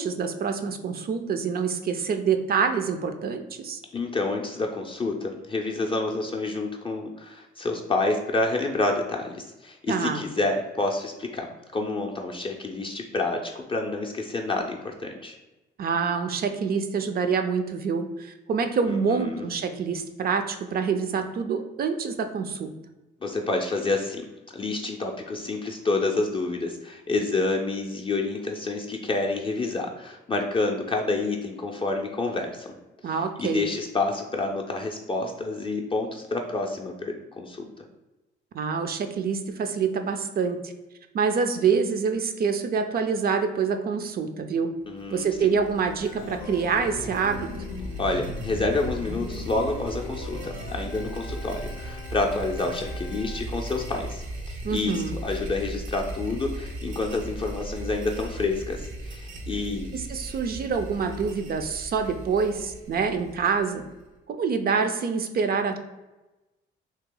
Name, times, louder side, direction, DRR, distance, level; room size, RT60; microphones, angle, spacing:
voice 1, 0.0-3.8 9.9-10.3 15.8-22.7 33.0-33.6 38.5-40.7 41.1-44.7 45.1-47.5 54.6-55.2 59.5-59.6 59.9-63.8 64.3-65.9, right 5 dB, 50° right, 7 dB, 0.4 m, -26 dB
voice 2, 3.9-11.5 11.7-15.4 18.9-19.4 23.2-24.2 24.5-32.7 33.4-37.7 44.9-45.3 48.0-59.9, left 3 dB, 25° left, 1 dB, 0.4 m, -28 dB
sound 1, 45.0-64.1, right 1 dB, 80° right, 0.7 m, -38 dB
Organ, 46.0-53.4, left 3 dB, 90° left, 0.5 m, -38 dB
2.9 x 2.8 x 3.8 m, 1.0 s
cardioid pair, 90°, 20 cm